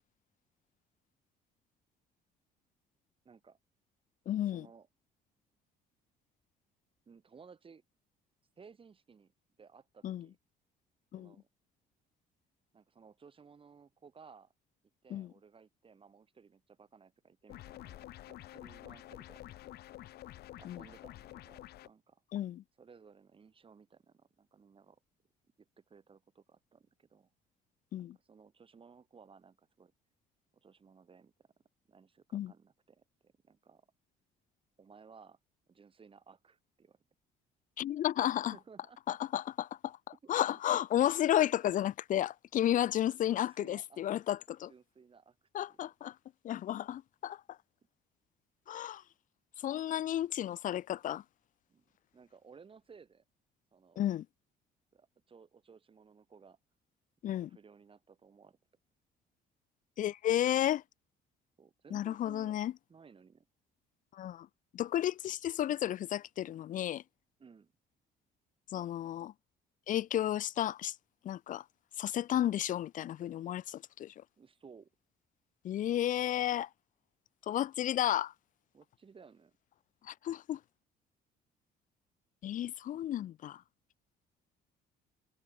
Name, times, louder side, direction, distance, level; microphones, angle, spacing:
voice 1, 3.2-3.6 4.4-4.9 7.1-7.8 8.6-9.3 9.6-10.4 11.1-11.5 12.7-14.5 15.0-19.4 20.6-22.2 22.8-25.0 25.6-27.3 28.0-29.9 30.5-31.5 31.9-33.9 34.8-35.4 35.7-37.0 38.4-39.0 40.2-40.3 43.5-44.2 44.7-45.9 51.7-51.8 52.1-53.2 53.7-54.0 54.9-56.6 57.3-58.6 61.6-62.6 62.9-63.5 67.4-67.7 74.4-74.9 78.7-79.5, right 5 dB, 30° right, 7.8 m, -58 dB
voice 2, 4.3-4.7 10.0-10.3 11.1-11.3 15.1-15.3 20.6-20.8 22.3-22.6 27.9-28.2 32.3-32.5 37.8-38.6 39.1-40.0 40.3-44.7 45.5-46.1 46.4-47.6 48.7-49.0 49.6-51.2 54.0-54.3 57.2-57.5 60.0-60.8 61.9-62.7 64.1-64.5 64.7-67.0 68.7-69.3 69.9-70.9 71.2-71.6 72.0-74.1 75.6-76.7 77.5-78.3 80.0-80.6 82.4-83.6, left 12 dB, 50° left, 0.6 m, -32 dB
sound 1, 17.5-21.9, left 14 dB, 70° left, 2.0 m, -49 dB
cardioid pair, 110°, 17 cm